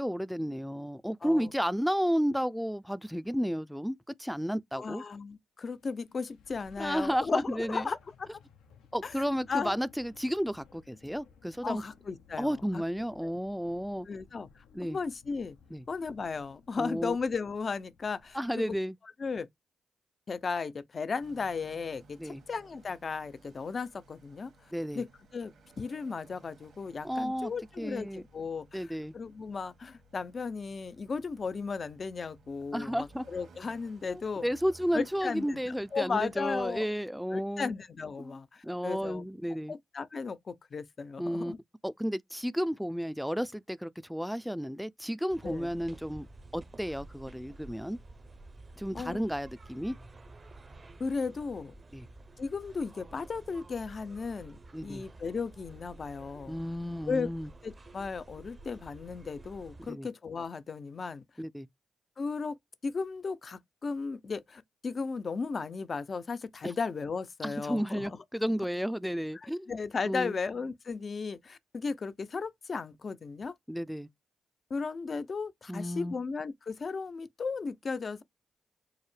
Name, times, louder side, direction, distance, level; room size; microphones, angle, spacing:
voice 1, 0.0-5.0 6.8-7.9 8.9-11.8 12.4-14.1 14.7-15.0 15.7-15.8 16.8-17.2 18.3-19.0 22.2-22.4 24.7-25.0 27.0-27.5 27.8-28.2 28.7-29.1 32.7-33.3 34.1-37.7 38.2-38.4 38.6-39.7 41.2-41.5 41.8-46.3 46.5-48.0 48.8-49.9 51.9-52.1 54.7-55.0 56.5-57.5 59.9-60.1 61.4-61.7 66.6-66.7 67.4-69.7 70.0-70.3 73.7-74.1 75.7-76.2, equal, ahead, 0.4 m, -32 dB
voice 2, 4.8-8.0 9.0-9.8 11.6-12.8 13.2-13.3 14.1-15.6 15.9-18.8 19.2-19.5 20.3-24.5 24.9-25.1 25.3-34.5 34.9-36.9 37.3-39.3 39.7-41.6 45.4-45.7 48.9-49.2 51.0-51.7 52.4-56.6 57.1-57.3 57.6-61.2 62.2-62.6 62.8-68.1 69.3-73.5 74.7-78.2, left 4 dB, 55° left, 0.5 m, -35 dB
sound 1, 5.7-18.8, left 5 dB, 85° left, 0.7 m, -60 dB
sound 2, 21.2-36.7, right 2 dB, 75° right, 1.2 m, -59 dB
sound 3, 45.3-59.9, right 2 dB, 45° right, 0.6 m, -51 dB
4.7 x 2.1 x 3.2 m
supercardioid pair, 40°, 0 cm